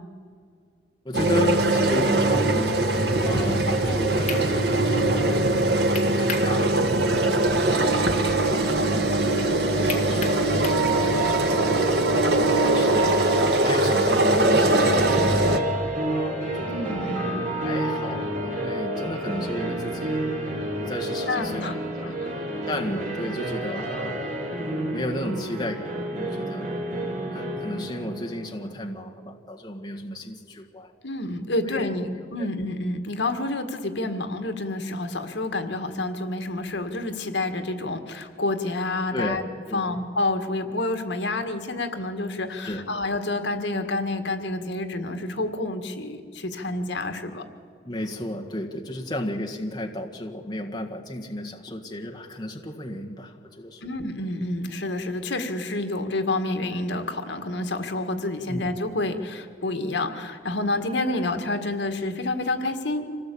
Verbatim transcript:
我觉得还好，因为真的可能是因为自己不再是十几岁的嗯，我但对，就觉得没有那种期待感。我觉得可能是因为我最近生活太忙了吧，导致我没有什么心思去玩。嗯，对对，你嗯对，嗯嗯，你刚刚说这个自己变忙，这个真的是哈，小时候感觉好像就没什么事儿，我就是期待着这种过节啊，大家一起对，放爆竹，也不会有什么压力。现在可能就是，是。啊，要就要干这个干那个，干这个节日只能是抽空去去参加，是吧？没错，对对，就是这样的一个心态，导致我没有办法尽情地享受节日吧，可能是部分原因吧，我觉得是。嗯嗯嗯，是的是的，确实是有这方面原因的考量，可能小时候和自己现在就会不一样。然后呢，今天跟你聊天儿真的是非常非常开心。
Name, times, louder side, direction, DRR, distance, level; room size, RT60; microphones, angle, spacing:
voice 1, 1.0-2.8 3.2-5.5 6.1-11.8 12.6-13.3 13.6-15.4 16.1-17.1 17.3-20.2 20.8-22.1 22.7-24.3 24.9-26.7 27.3-30.9 31.6-32.0 32.4-32.5 39.1-40.0 42.6-42.8 47.8-53.9 58.5-58.7, left 1 dB, 20° left, 0 dB, 1.7 m, -33 dB
sound 1, 1.1-15.6, right 1 dB, 60° right, 1.7 m, -22 dB
sound 2, 4.3-4.5 6.0-6.5 6.9-7.0 9.9-10.9, left 6 dB, 40° left, 2.6 m, -33 dB
sound 3, 10.6-28.7, right 2 dB, 40° right, 4.4 m, -29 dB
voice 2, 16.7-17.3 21.3-21.8 22.0-22.3 31.0-39.4 39.7-47.5 53.8-63.2, left 2 dB, 75° left, 7 dB, 2.0 m, -28 dB
26.5 x 18.0 x 8.6 m, 2.2 s
head